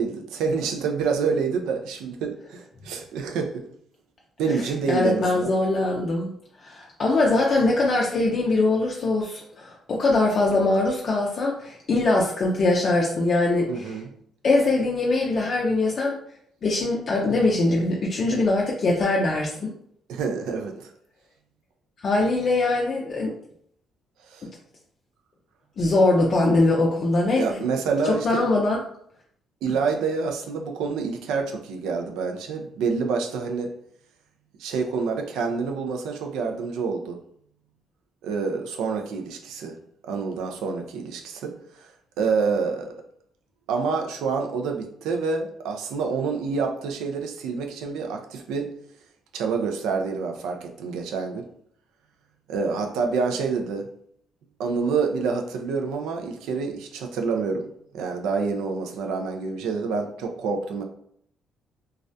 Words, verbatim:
Senin için tabii biraz öyleydi de şimdi benim için değil. Evet, ben zorlandım. Ama zaten ne kadar sevdiğin biri olursa olsun o kadar fazla maruz kalsan illa sıkıntı yaşarsın. Yani hı hı. en sevdiğin yemeği bile her gün yesen beşin, ne beşinci günü, üçüncü gün artık yeter dersin. Evet. Haliyle yani zordu pandemi o konuda. Neyse. Ya mesela çok işte, dağılmadan. İlayda'ya aslında bu konuda İlker çok iyi geldi bence. Belli başta hani şey konularda kendini bulmasına çok yardımcı oldu. Ee, sonraki ilişkisi. Anıl'dan sonraki ilişkisi. Ee, ama şu an o da bitti ve aslında onun iyi yaptığı şeyleri silmek için bir aktif bir çaba gösterdiğini ben fark ettim geçen gün. Ee, hatta bir an şey dedi. Anıl'ı bile hatırlıyorum ama İlker'i hiç hatırlamıyorum. Yani daha yeni olmasına rağmen gibi bir şey dedi. Ben çok korktum.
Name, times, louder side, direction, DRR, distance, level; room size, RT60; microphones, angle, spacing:
voice 1, 0.0-3.6 4.4-5.5 13.7-14.1 20.1-20.9 24.3-24.5 27.4-28.4 29.6-33.7 34.6-37.2 38.2-39.8 40.0-41.9 42.2-43.0 43.7-48.7 49.3-51.5 52.5-53.9 54.6-57.7 57.9-60.8, right 5 dB, 80° right, 4 dB, 0.4 m, -27 dB
voice 2, 4.9-6.3 6.6-14.0 14.4-16.2 16.6-19.7 22.0-23.3 25.8-27.6 28.0-28.8, left 2 dB, 55° left, -2 dB, 0.4 m, -22 dB
2.3 x 2.0 x 2.6 m, 0.67 s
supercardioid pair, 60°, 0 cm